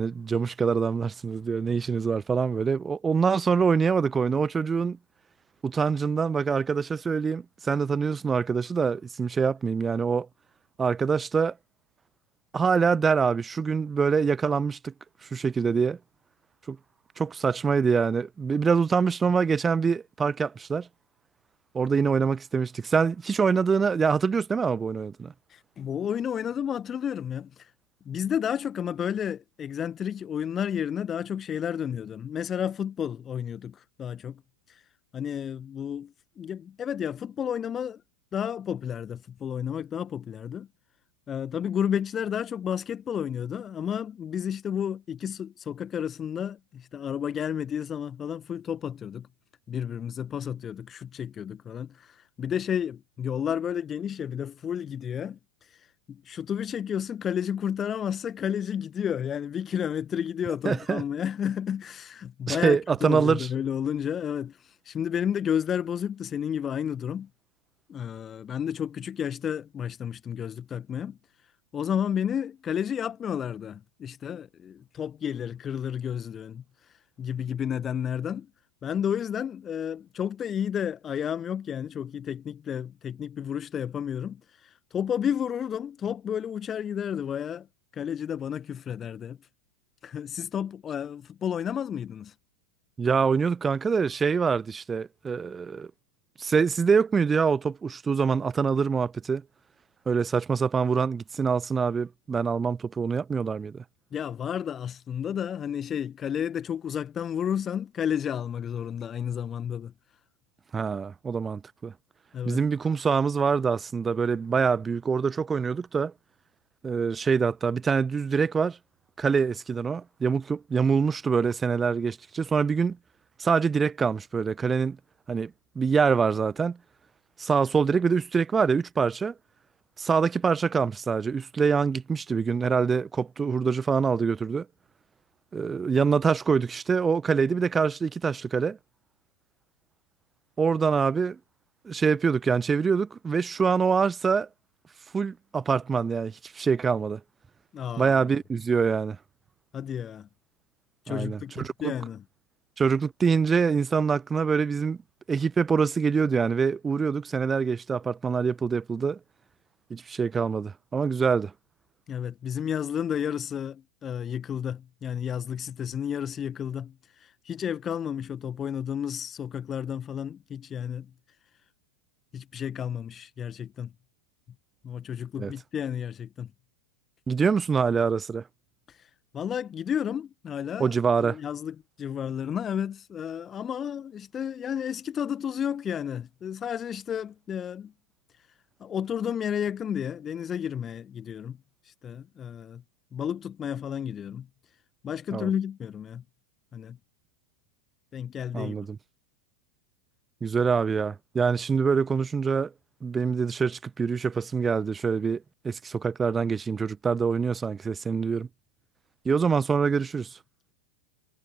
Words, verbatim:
camış kadar adamlarsınız diyor. Ne işiniz var falan böyle. O- Ondan sonra oynayamadık oyunu. O çocuğun utancından bak arkadaşa söyleyeyim. Sen de tanıyorsun o arkadaşı da isim şey yapmayayım. Yani o arkadaş da hala der abi şu gün böyle yakalanmıştık şu şekilde diye. Çok çok saçmaydı yani. Bi- Biraz utanmıştım ama geçen bir park yapmışlar. Orada yine oynamak istemiştik. Sen hiç oynadığını ya hatırlıyorsun değil mi ama bu oyunu oynadığını? Bu oyunu oynadığımı hatırlıyorum ya. Bizde daha çok ama böyle egzantrik oyunlar yerine daha çok şeyler dönüyordu. Mesela futbol oynuyorduk daha çok. Hani bu ya- evet ya futbol oynama daha popülerdi. Futbol oynamak daha popülerdi. Ee, tabii gurbetçiler daha çok basketbol oynuyordu ama biz işte bu iki so- sokak arasında işte araba gelmediği zaman falan full top atıyorduk. Birbirimize pas atıyorduk, şut çekiyorduk falan. Bir de şey yollar böyle geniş ya bir de full gidiyor. Şutu bir çekiyorsun kaleci kurtaramazsa kaleci gidiyor. Yani bir kilometre gidiyor top almaya. Baya Şey kötü atan oluyordu alır. öyle olunca. Evet. Şimdi benim de gözler bozuktu senin gibi aynı durum. Ee, ben de çok küçük yaşta başlamıştım gözlük takmaya. O zaman beni kaleci yapmıyorlardı. İşte e, top gelir, kırılır gözlüğün gibi gibi nedenlerden. Ben de o yüzden e, çok da iyi de ayağım yok yani. Çok iyi teknikle teknik bir vuruş da yapamıyorum. Topa bir vururdum. Top böyle uçar giderdi. Baya kaleci de bana küfrederdi hep. Siz top e, futbol oynamaz mıydınız? Ya oynuyorduk kanka da şey vardı işte. eee, se- sizde yok muydu ya o top uçtuğu zaman atan alır muhabbeti? Öyle saçma sapan vuran gitsin alsın abi ben almam topu onu yapmıyorlar mıydı? Ya var da aslında da hani şey kaleye de çok uzaktan vurursan kaleci almak zorunda aynı zamanda da. Ha o da mantıklı. Evet. Bizim bir kum sahamız vardı aslında böyle bayağı büyük orada çok oynuyorduk da eee, şeydi hatta bir tane düz direk var. Kale eskiden o. Yamuk yamulmuştu böyle seneler geçtikçe. Sonra bir gün sadece direk kalmış böyle. Kalenin hani bir yer var zaten. Sağ sol direk ve de üst direk var ya üç parça. Sağdaki parça kalmış sadece. Üstle yan gitmişti bir gün. Herhalde koptu hurdacı falan aldı götürdü. Ee, yanına taş koyduk işte. O kaleydi. Bir de karşıda iki taşlı kale. Oradan abi şey yapıyorduk yani çeviriyorduk. Ve şu an o arsa full apartman yani. Hiçbir şey kalmadı. Aa, Bayağı bir üzüyor yani. hadi ya. Aynen. Çocukluk gitti Çocukluk. yani. Çocukluk deyince insanın aklına böyle bizim ekip hep orası geliyordu yani. Ve uğruyorduk. Seneler geçti. Apartmanlar yapıldı yapıldı. Hiçbir şey kalmadı. Ama güzeldi. Evet, bizim yazlığın da yarısı e, yıkıldı. Yani yazlık sitesinin yarısı yıkıldı. Hiç ev kalmamış o top oynadığımız sokaklardan falan hiç yani hiçbir şey kalmamış gerçekten. O çocukluk Evet. bitti yani gerçekten. Gidiyor musun hala ara sıra? Vallahi gidiyorum O hala civara. yazlık civarlarına evet. E, ama işte yani eski tadı tuzu yok yani. E, sadece işte e, oturduğum yere yakın diye denize girmeye gidiyorum. İşte e, balık tutmaya falan gidiyorum. Başka Tamam. türlü gitmiyorum ya. Hani denk geldiği gibi. Anladım. Güzel abi ya. Yani şimdi böyle konuşunca benim de dışarı çıkıp yürüyüş yapasım geldi. Şöyle bir eski sokaklardan geçeyim. Çocuklar da oynuyor sanki seslerini duyuyorum. İyi o zaman sonra görüşürüz.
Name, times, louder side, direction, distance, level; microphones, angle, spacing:
voice 1, 0.0-5.0 5.6-10.3 10.8-11.5 12.5-14.9 15.2-16.0 16.7-16.8 17.2-20.9 21.7-25.3 60.6-61.0 62.5-63.5 93.0-95.9 96.4-99.4 100.1-103.8 110.7-111.9 112.4-116.1 116.8-118.8 119.2-123.0 123.4-125.0 125.3-126.8 127.4-129.3 130.0-134.7 135.5-138.8 140.6-141.4 141.8-144.5 145.1-147.2 148.0-149.2 151.1-151.9 152.8-155.0 155.3-159.2 159.9-161.5 175.4-175.5 177.3-178.4 180.8-181.4 195.3-195.5 198.5-199.0 200.4-202.7 203.0-208.5 209.2-210.4, right 5 dB, 15° right, 1.0 m, -25 dB
voice 2, 25.5-27.7 28.0-34.4 34.7-34.8 35.1-38.0 38.3-40.7 41.3-49.3 49.7-55.4 55.7-67.3 67.9-71.2 71.7-76.6 77.2-78.5 78.8-87.7 87.9-89.4 90.0-92.3 104.1-109.9 112.3-112.6 147.7-148.1 149.7-150.3 151.1-152.2 162.1-171.1 172.3-173.9 174.8-176.5 178.9-179.0 179.3-180.9 181.2-187.9 188.8-191.6 191.8-192.8 193.1-194.5 195.0-196.2 196.7-197.0 198.1-198.7, left 8 dB, 25° left, 1.3 m, -31 dB
figure-of-eight pair, 90°, 0 cm